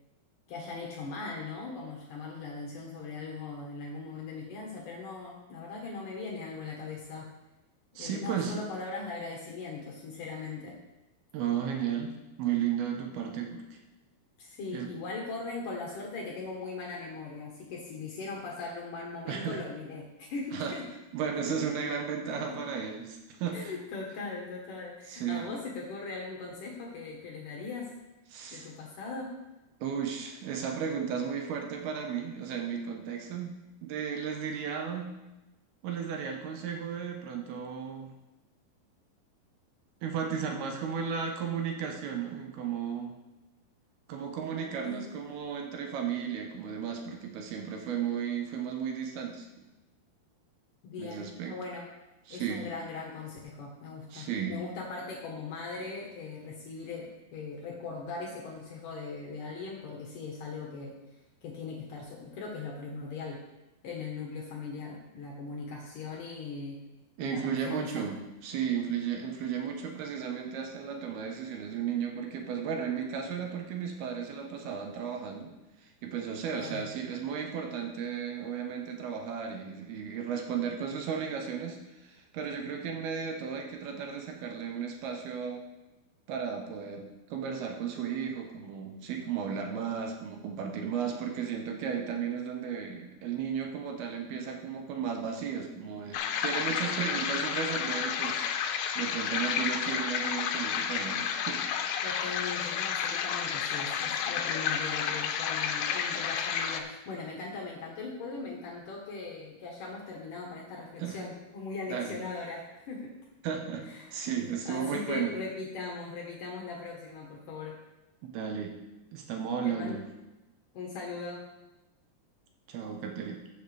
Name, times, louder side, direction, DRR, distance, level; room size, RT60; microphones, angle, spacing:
voice 1, 0.5-7.3 7.9-10.8 14.4-20.9 21.5-21.6 22.5-22.6 23.5-27.9 28.5-29.3 44.6-45.1 50.8-51.9 52.3-60.9 61.4-63.4 63.8-66.8 67.2-68.1 76.5-76.9 102.0-113.1 113.8-114.3 114.6-117.8 119.6-120.0 120.7-121.4, left 4 dB, 65° left, -1 dB, 2.6 m, -39 dB
voice 2, 8.0-8.6 11.3-12.1 12.4-13.8 14.7-14.9 19.3-19.6 20.5-20.8 21.1-23.7 25.1-25.5 28.3-28.7 29.8-33.5 33.8-35.1 35.8-38.1 40.0-43.2 44.1-49.7 51.0-51.6 52.3-52.7 54.1-54.6 67.2-68.2 68.4-75.5 76.0-85.6 86.3-98.5 99.0-101.6 111.0-111.2 111.9-112.2 113.4-115.3 118.2-118.8 119.1-120.1 122.7-123.5, right 7 dB, 75° right, 2 dB, 2.8 m, -34 dB
sound 1, 96.1-106.8, left 8 dB, 80° left, 2.5 m, -31 dB
15.0 x 7.1 x 3.4 m, 1.0 s
omnidirectional pair, 4.6 m